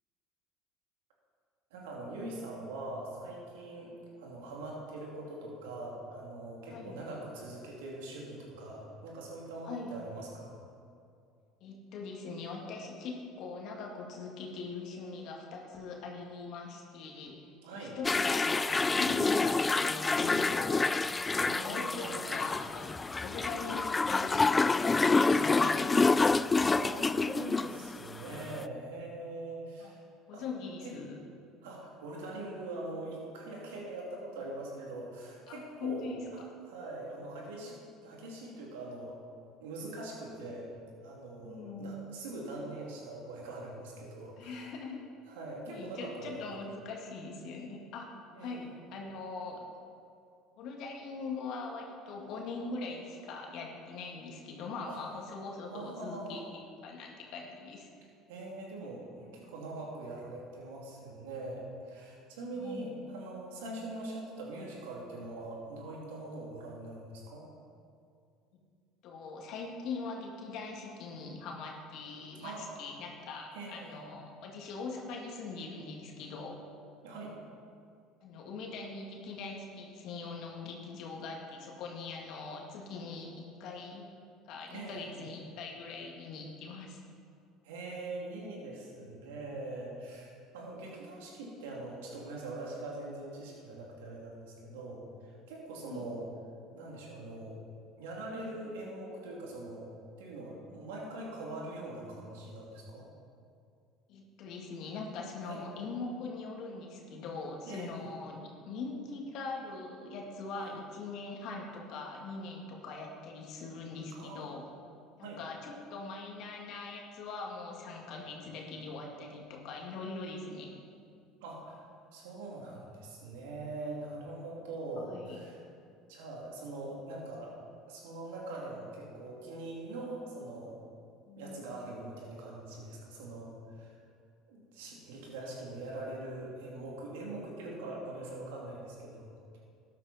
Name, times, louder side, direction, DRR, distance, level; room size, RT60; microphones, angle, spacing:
voice 1, 1.7-10.5 17.6-18.0 21.3-22.6 25.6-25.8 26.8-30.0 30.3-30.4 30.8-30.9 31.6-39.2 39.6-40.7 41.0-44.7 45.3-46.5 48.3-48.7 54.9-55.0 55.7-56.5 58.3-67.4 72.4-72.8 73.5-73.9 77.0-77.3 84.7-85.2 87.6-96.3 96.7-97.6 98.0-103.1 105.4-105.6 107.6-108.1 110.6-110.7 114.2-114.4 115.2-115.4 121.4-121.8 122.1-125.6 126.1-127.5 127.9-130.8 131.4-133.9 134.5-139.6, right 2 dB, 80° right, -2 dB, 2.9 m, -42 dB
voice 2, 11.6-17.4 17.7-21.0 21.3-26.3 29.8-29.9 30.3-31.2 35.5-36.2 41.4-42.0 44.4-45.0 45.7-48.1 48.4-49.6 50.6-57.9 62.5-62.9 69.0-76.6 78.2-84.1 84.5-87.0 95.9-96.1 104.1-114.6 115.2-120.7 125.0-125.4 131.3-131.6, left 4 dB, 60° left, 0 dB, 2.1 m, -42 dB
sound 1, 18.0-28.6, left 3 dB, 20° left, 0.3 m, -28 dB
13.0 x 10.5 x 4.3 m, 2.4 s
hypercardioid pair, 75°, 0 cm